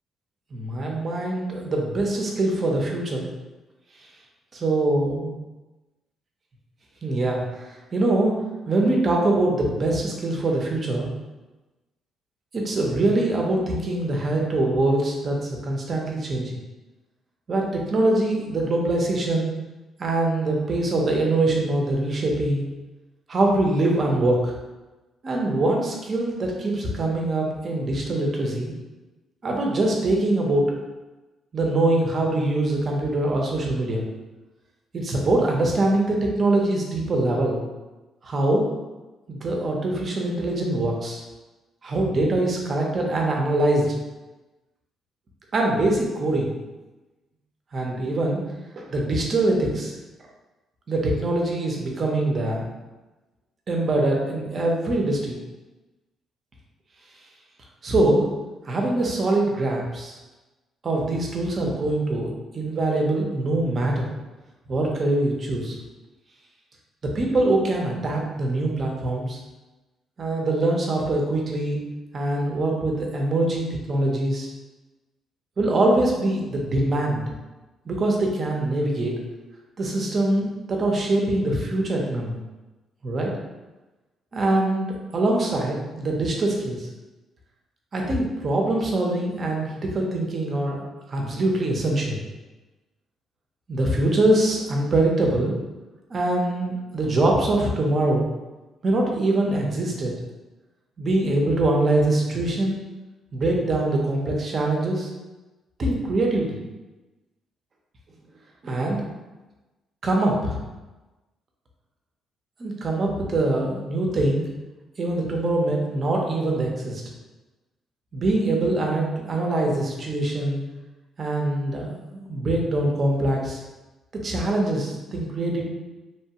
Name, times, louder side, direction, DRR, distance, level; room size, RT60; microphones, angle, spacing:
voice 1, 0.5-3.3 4.6-5.3 7.0-7.7 7.9-8.4 8.7-11.1 12.5-16.6 17.5-19.5 20.0-22.6 23.3-24.5 25.2-28.7 29.4-30.8 31.5-34.0 34.9-37.6 38.2-38.6 39.3-41.2 41.8-43.9 45.5-46.5 47.7-48.4 48.8-50.0 50.9-52.7 53.7-55.4 57.8-58.3 58.7-60.2 60.8-64.1 64.7-65.8 67.0-69.4 70.2-71.8 72.1-74.5 75.6-77.2 77.9-79.1 79.8-82.4 83.0-83.3 84.3-86.9 87.9-92.2 93.7-95.5 96.1-98.3 98.8-100.1 101.0-102.8 103.3-105.1 105.8-106.6 108.6-109.0 110.0-110.6 112.6-114.4 115.0-117.0 118.1-120.6 121.2-123.6 124.2-125.6, right 2 dB, 45° right, 0 dB, 0.7 m, -23 dB
3.0 x 2.2 x 2.8 m, 1.1 s
cardioid pair, 90°, 0 cm